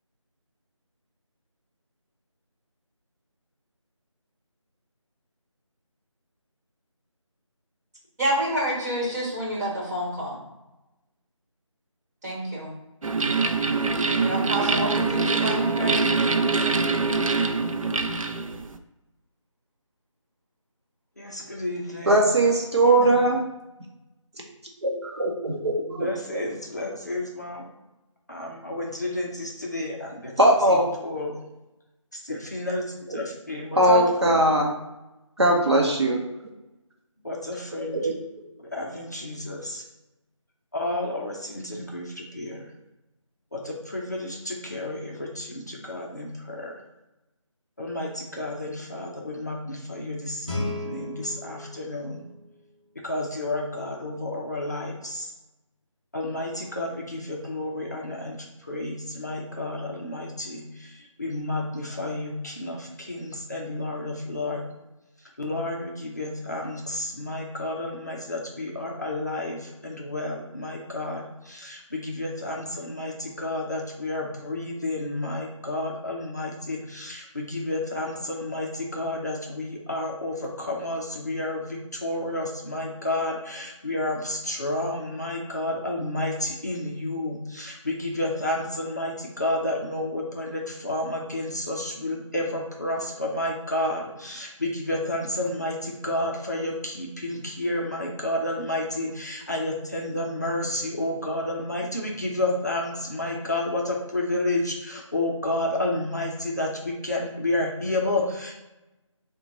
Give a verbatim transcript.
Yeah, we heard you. It's just when you got the phone call. Thank you. You know, possible anything you want to Yes, good evening. Blessings, daughter. Blessings, blessings, mom. Um, I went to the dentist today and got a teeth pulled. Still feeling a little bit of pain, but I'm Oh, God. God bless you. What a friend we have in Jesus. All our sins and grief to bear. What a privilege to carry everything to God in prayer. Almighty God and Father, we magnify you this evening, this afternoon, because you are God over our lives. Almighty God, we give you glory, honor, and praise. My God Almighty, we magnify you, King of kings and Lord of lords. Lord, we give you thanks, my God Almighty, that we are alive and well, my God. We give you thanks, Almighty God, that we are breathing, my God Almighty. We give you thanks, Almighty God, that we are overcomers. We are victorious, my God. We are strong, my God Almighty, in you. We give you thanks, Almighty God, that no weapon that form against us will ever prosper, my God. We give you thanks, Almighty God, for your keeping care, my God Almighty, and your tender mercy, oh God Almighty. We give you thanks, my God. What a privilege, oh God Almighty, that we can, we are able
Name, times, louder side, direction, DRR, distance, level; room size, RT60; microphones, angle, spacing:
voice 1, 8.2-10.4 12.2-12.7 14.0-16.0 22.8-23.3, right 1 dB, 30° right, -5 dB, 1.4 m, -29 dB
sound 1, 13.0-18.8, right 4 dB, 90° right, 0.5 m, -24 dB
voice 2, 21.2-22.3 26.0-27.7 28.3-30.3 30.7-31.4 32.2-34.4 37.2-38.0 38.7-39.8 40.7-42.6 43.5-46.7 47.8-52.2 53.0-55.3 56.1-64.6 65.4-108.6, left 1 dB, 35° left, -2 dB, 0.5 m, -31 dB
voice 3, 22.1-23.4 24.8-26.1 30.4-30.9 33.1-33.2 33.8-34.7 35.4-36.2 37.9-38.1, right 1 dB, 55° right, 0 dB, 0.8 m, -20 dB
Guitar, 50.4-53.2, left 2 dB, 5° right, 0.9 m, -36 dB
5.7 x 2.2 x 3.8 m, 0.99 s
figure-of-eight pair, 165°, 17 cm